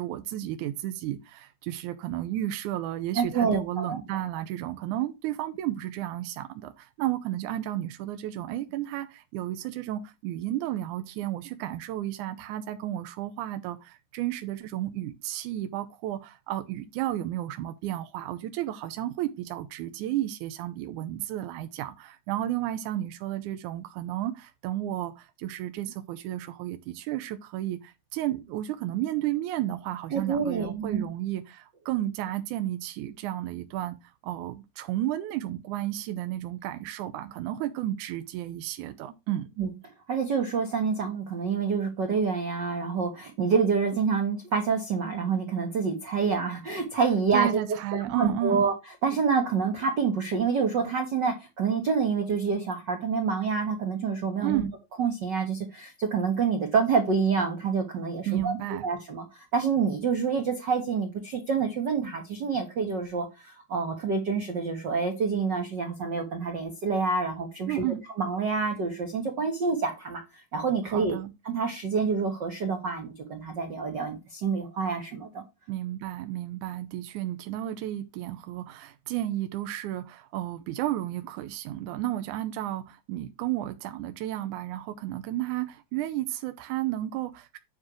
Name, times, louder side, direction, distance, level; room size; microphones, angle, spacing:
voice 1, 0.0-39.5 47.3-48.7 54.4-54.7 58.3-58.9 67.7-68.0 70.8-71.3 75.7-87.6, right 13 dB, 75° right, 1.9 m, -32 dB
voice 2, 3.1-4.0 30.1-31.0 39.6-39.7 40.1-47.6 47.9-48.7 49.0-54.6 55.0-58.5 58.8-67.9 68.2-71.1 71.4-75.4, right 5 dB, 55° right, 1.2 m, -27 dB
9.6 x 3.2 x 6.1 m
omnidirectional pair, 4.1 m